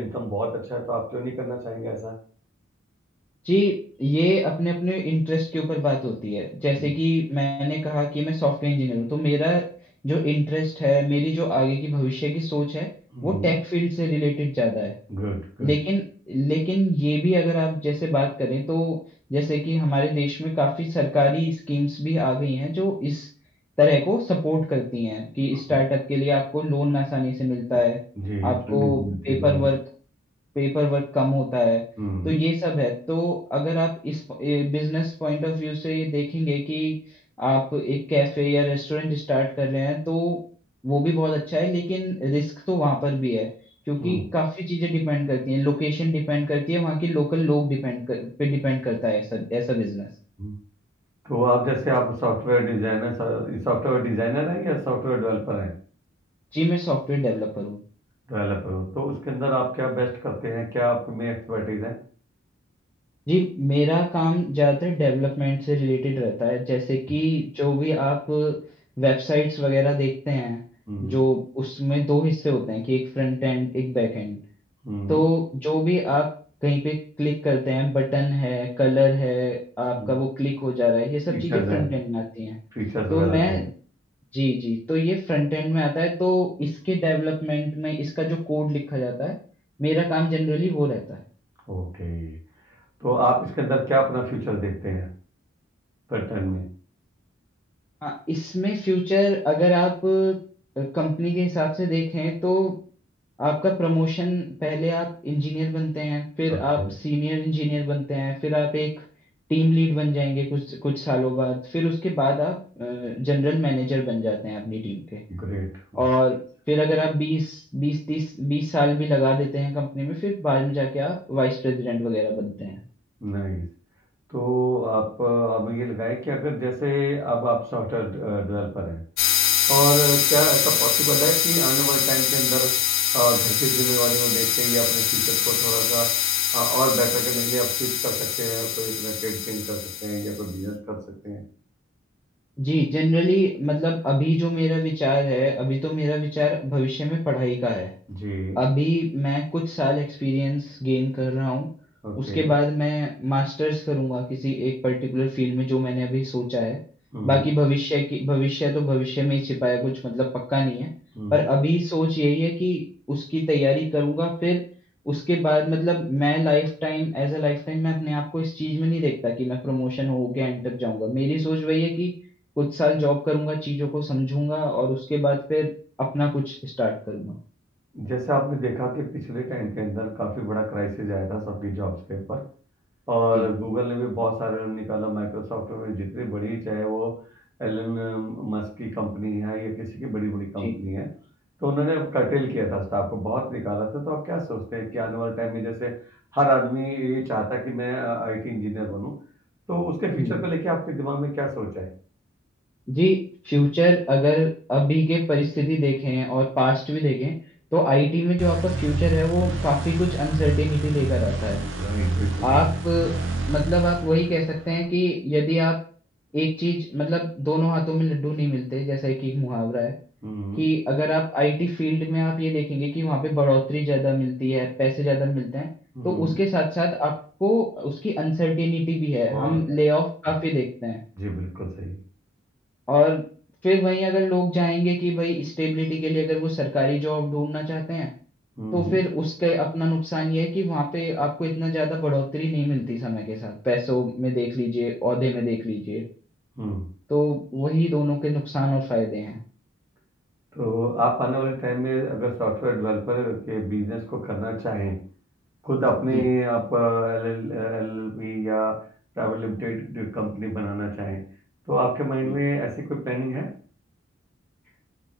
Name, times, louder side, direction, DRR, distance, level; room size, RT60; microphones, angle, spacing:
voice 1, 0.0-2.1 6.8-6.9 13.1-13.5 15.1-15.7 25.5-25.8 28.2-29.7 32.0-32.4 44.0-44.2 50.4-50.5 51.2-55.7 58.3-61.9 70.9-71.2 74.8-75.2 79.9-80.1 81.3-81.9 82.7-83.6 91.7-92.3 93.0-95.1 96.1-96.6 106.5-106.9 115.3-115.7 123.2-123.6 124.3-129.0 129.7-132.7 133.1-136.1 136.5-141.0 141.2-141.4 148.2-148.6 152.0-152.5 157.1-157.4 161.1-161.4 177.9-182.4 183.1-187.1 187.6-191.1 191.6-195.9 196.3-199.1 199.7-201.9 211.8-212.6 220.2-220.6 225.9-226.4 229.3-229.8 231.2-232.0 238.6-239.0 246.6-246.8 250.5-254.9 255.6-258.8 259.2-261.2 261.7-263.5, right 1 dB, 15° right, -1 dB, 1.3 m, -26 dB
voice 2, 3.4-9.6 10.0-12.9 13.2-14.9 15.6-19.0 19.3-23.3 23.8-28.0 28.4-29.8 30.6-31.8 32.2-37.0 37.4-40.4 40.8-43.5 43.9-50.1 56.5-57.8 63.3-68.6 69.0-70.6 71.0-74.4 75.1-76.3 76.6-82.6 83.1-83.7 84.3-89.3 89.8-91.2 98.0-100.4 100.8-102.7 103.4-108.9 109.5-115.2 115.9-116.4 116.7-122.8 142.6-147.9 148.6-151.7 152.2-156.8 157.2-160.9 161.3-162.8 163.1-164.6 165.1-172.1 172.6-175.7 176.0-177.4 183.3-183.5 190.6-190.7 200.2-200.4 202.9-203.2 203.4-207.3 207.7-211.6 212.4-213.1 213.5-215.8 216.3-219.9 220.6-225.7 226.0-227.1 227.4-231.0 232.9-233.2 233.6-238.1 238.7-246.0 247.1-249.4 256.1-256.2 262.2-262.4, equal, 10° left, -3 dB, 0.5 m, -23 dB
sound 1, 129.2-140.4, left 11 dB, 75° left, 0.5 m, -23 dB
sound 2, 208.4-214.8, right 2 dB, 65° right, 0.7 m, -27 dB
3.7 x 3.2 x 3.8 m, 0.41 s
head